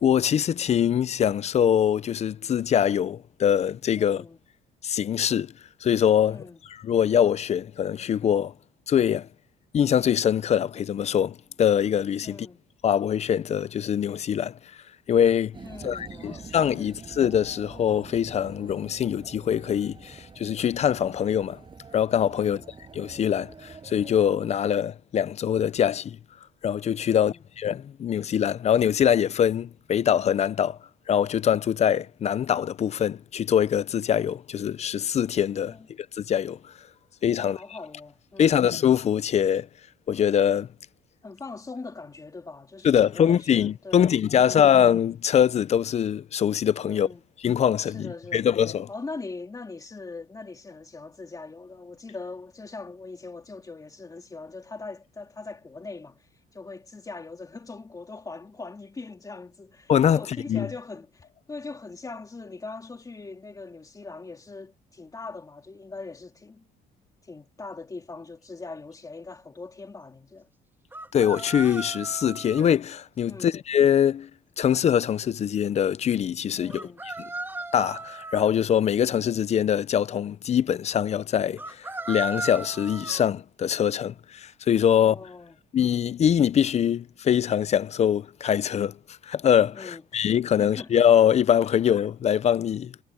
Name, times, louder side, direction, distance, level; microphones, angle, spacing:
voice 1, 0.0-4.2 4.8-5.5 5.8-6.4 6.8-8.5 8.9-9.3 9.7-12.4 12.8-14.6 15.1-15.6 15.8-21.6 21.9-22.6 23.0-26.2 26.6-30.8 31.1-35.8 36.1-36.6 37.2-37.6 38.4-39.7 40.1-40.7 42.8-47.1 47.4-48.9 59.9-60.2 60.5-60.7 71.1-74.3 74.6-76.8 77.7-85.2 85.7-89.0 89.2-93.0, left 9 dB, 40° left, 0.6 m, -23 dB
voice 2, 4.0-4.4 6.3-6.6 12.2-12.6 15.6-16.5 16.8-17.0 22.4-22.7 27.1-27.4 35.7-35.9 37.3-38.7 41.2-44.7 46.8-47.2 47.8-48.5 48.9-66.7 67.2-70.5 73.2-73.6 76.6-77.0 84.9-85.6 89.7-90.0 90.6-90.9, left 3 dB, 20° left, 2.3 m, -41 dB
Istanbul namaz near Bosfor, 15.5-24.4, right 5 dB, 30° right, 7.9 m, -46 dB
sound 1, 70.9-72.8 76.7-78.5 81.6-83.2, right 2 dB, 10° right, 1.8 m, -36 dB
cardioid pair, 110°, 17 cm